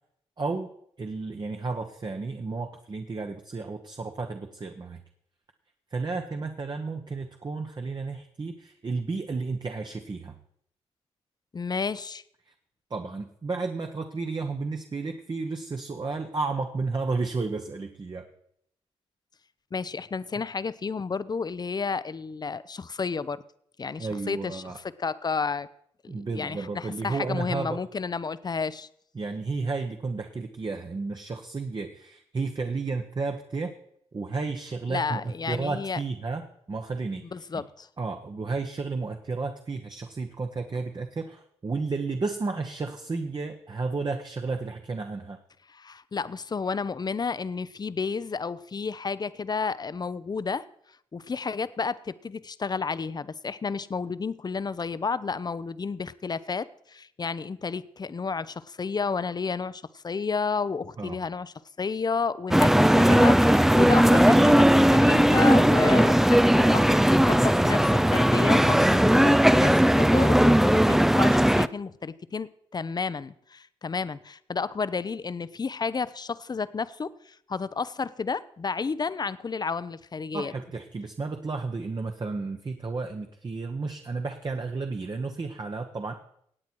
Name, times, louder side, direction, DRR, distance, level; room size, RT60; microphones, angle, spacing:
voice 1, 0.4-0.7 1.0-5.0 5.9-10.4 12.5-12.6 12.9-18.3 24.0-24.8 26.1-27.8 29.1-33.7 34.1-37.2 38.0-45.4 61.0-61.2 80.3-86.1, right 3 dB, 40° right, 5 dB, 1.2 m, -32 dB
voice 2, 11.5-12.2 19.7-23.4 23.8-25.7 26.0-28.9 34.9-36.0 37.3-37.9 45.7-50.6 51.1-80.5, left 5 dB, 35° left, 16 dB, 0.7 m, -31 dB
sound 1, 62.5-71.7, equal, 5° right, 0.4 m, -18 dB
17.5 x 8.3 x 4.6 m, 0.70 s
cardioid pair, 60°, 12 cm